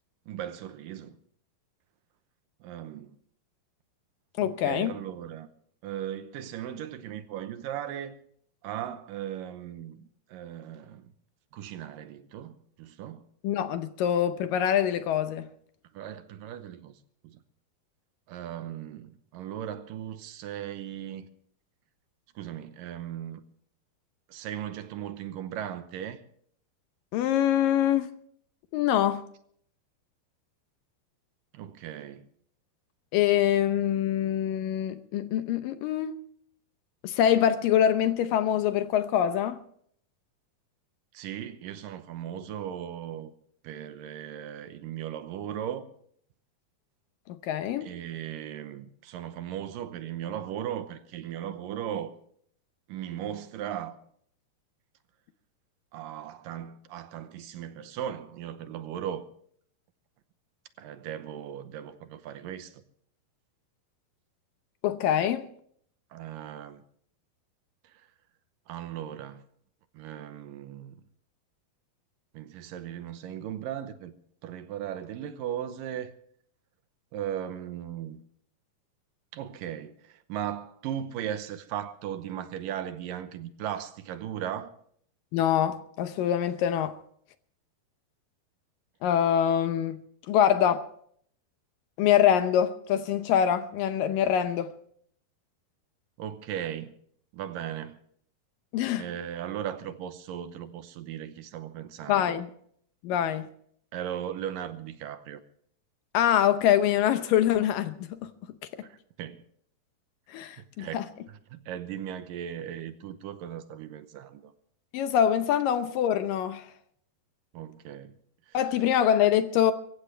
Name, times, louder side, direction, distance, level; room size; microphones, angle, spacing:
voice 1, 0.3-1.2 2.6-3.2 4.4-5.5 5.8-8.2 8.6-11.1 11.5-13.2 15.9-17.4 18.3-21.3 22.4-23.4 24.3-26.2 31.5-32.3 41.1-43.3 43.6-45.8 47.8-52.1 52.9-53.9 55.9-59.3 60.8-62.8 66.1-66.8 67.8-68.1 68.7-69.4 69.9-71.0 72.3-74.1 74.4-76.1 77.1-78.2 79.3-84.7 96.2-97.0 97.3-98.0 99.0-102.4 103.9-105.4 108.9-109.4 110.6-111.0 111.3-114.5 117.5-118.2 118.5-118.6, right 10 dB, 75° right, 2.3 m, -37 dB
voice 2, 4.4-4.9 13.4-15.5 27.1-28.1 28.7-29.2 33.1-36.2 37.0-39.6 47.3-47.9 64.8-65.5 85.3-87.0 89.0-90.0 90.3-90.9 92.0-94.7 98.7-99.1 102.1-102.5 103.0-103.5 106.1-108.2 110.3-111.1 114.9-116.7 118.5-119.7, left 10 dB, 75° left, 2.2 m, -24 dB
24.0 x 15.5 x 3.3 m
omnidirectional pair, 4.6 m